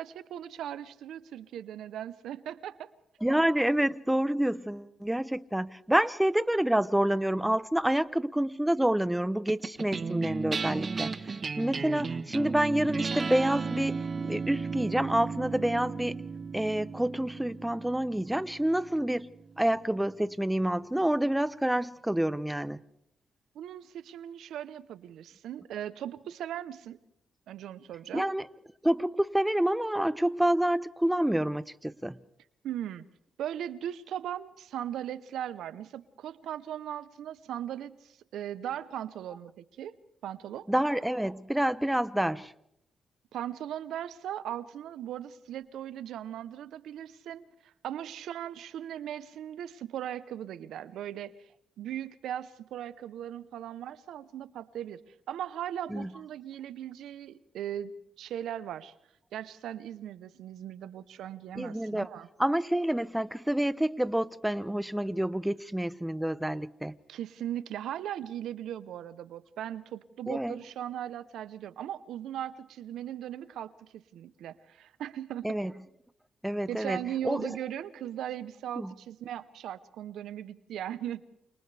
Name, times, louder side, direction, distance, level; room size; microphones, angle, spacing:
voice 1, 0.0-2.9 23.5-27.0 27.5-28.3 32.6-33.0 33.4-39.9 40.2-40.7 43.3-51.3 51.8-55.0 55.3-58.9 59.3-62.3 67.1-75.6 76.7-81.2, right 11 dB, 85° right, 0.8 m, -38 dB
voice 2, 3.2-11.1 11.6-16.2 16.5-19.3 19.6-22.8 28.1-28.5 28.8-32.2 40.7-42.5 55.9-56.1 61.6-62.1 62.4-66.9 70.3-70.6 75.4-75.7 76.4-77.6 78.8-78.9, right 1 dB, 5° right, 0.8 m, -28 dB
sound 1, 9.5-20.1, right 4 dB, 45° right, 1.2 m, -35 dB
29.5 x 27.0 x 3.4 m
cardioid pair, 70°, 0 cm